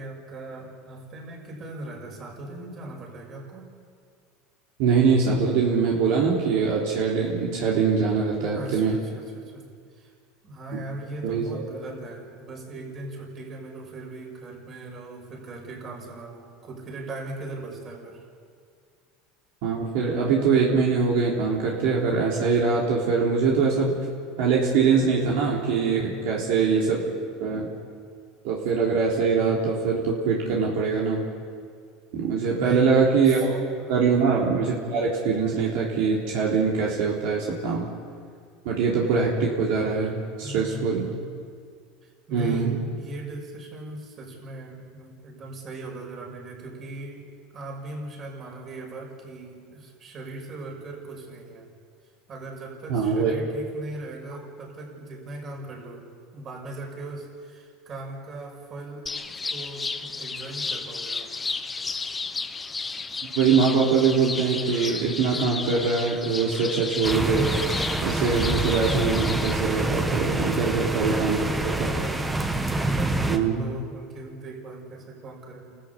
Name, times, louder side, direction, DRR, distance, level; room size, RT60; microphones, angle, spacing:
voice 1, 0.0-3.7 8.5-9.7 9.9-10.1 10.4-18.3 26.0-26.5 32.4-32.9 33.8-34.1 40.4-41.3 42.0-47.3 47.5-51.7 52.3-56.0 56.3-61.3 70.7-72.2 72.6-75.7, right 2 dB, 35° right, 0 dB, 6.2 m, -39 dB
voice 2, 4.8-9.0 10.7-10.8 11.2-11.5 19.6-24.0 24.4-27.0 27.4-27.7 28.4-31.2 32.1-33.6 33.9-37.9 38.6-41.1 42.3-42.8 52.9-53.3 63.4-67.5 68.0-71.4 71.6-71.7 73.3-73.7, right 5 dB, 70° right, -3 dB, 3.7 m, -23 dB
sound 1, 59.1-69.5, left 4 dB, 15° left, 0.9 m, -33 dB
sound 2, 67.0-73.4, right 2 dB, 10° right, 1.5 m, -27 dB
30.0 x 14.0 x 8.4 m, 2.1 s
supercardioid pair, 120°, 0 cm